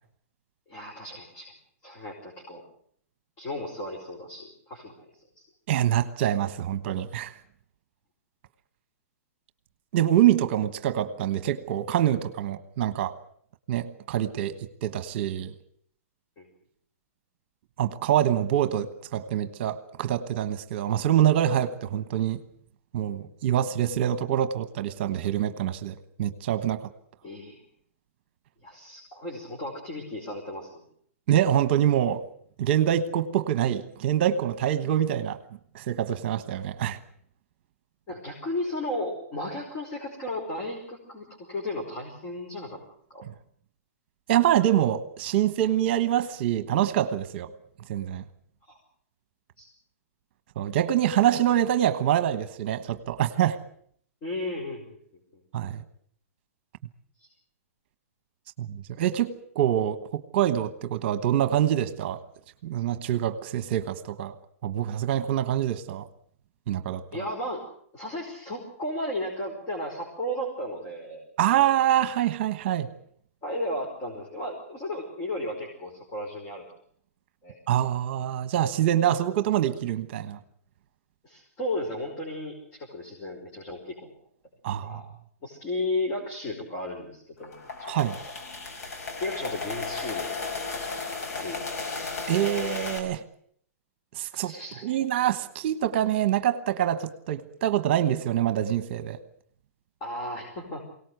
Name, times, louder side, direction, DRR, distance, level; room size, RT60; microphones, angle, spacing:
voice 1, 0.7-1.5 1.8-2.6 3.4-5.0 16.4-16.5 27.2-27.6 28.6-30.8 38.1-42.8 43.1-43.2 48.7-48.8 49.6-49.7 54.2-55.0 55.3-55.4 57.2-57.3 67.1-67.6 67.9-71.2 73.4-76.6 77.4-77.6 81.2-84.1 84.8-85.1 85.4-87.9 89.2-90.3 90.7-90.9 91.3-91.6 94.3-95.0 100.0-100.9, left 1 dB, 30° left, 0 dB, 5.1 m, -34 dB
voice 2, 5.7-7.3 9.9-13.1 13.7-14.5 14.8-15.5 17.8-22.4 22.9-26.9 31.3-32.2 32.6-35.4 35.7-37.0 44.3-47.5 47.9-48.2 50.6-53.6 55.5-55.8 58.7-62.2 62.6-64.3 64.6-66.0 66.7-67.0 71.4-72.9 77.7-80.4 84.6-85.0 87.8-88.2 92.3-93.2 94.1-94.5 94.8-99.2, right 11 dB, 45° right, 11 dB, 1.2 m, -25 dB
sound 1, 87.4-93.0, left 4 dB, 75° left, 6.0 m, -34 dB
23.0 x 18.0 x 8.0 m, 0.63 s
hypercardioid pair, 155°, 8 cm